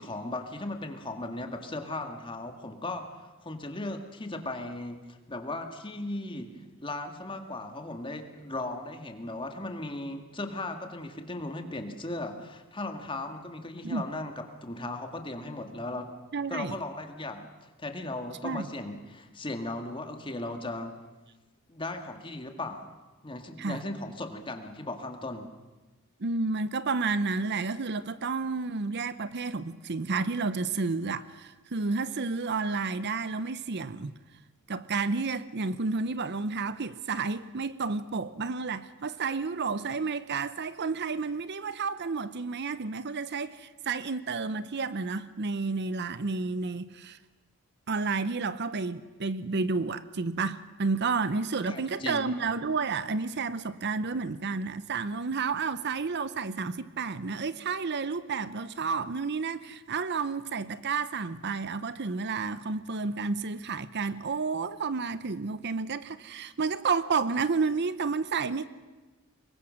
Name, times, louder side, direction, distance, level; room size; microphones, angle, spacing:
voice 1, 0.0-6.5 6.8-16.1 16.5-20.9 21.7-22.9 23.2-25.5 51.6-52.3, left 2 dB, 25° left, 1.9 m, -37 dB
voice 2, 16.3-16.8 18.4-18.7 23.6-23.8 26.2-34.1 34.7-47.2 47.9-68.7, right 4 dB, 50° right, 0.7 m, -31 dB
25.0 x 21.0 x 6.4 m
head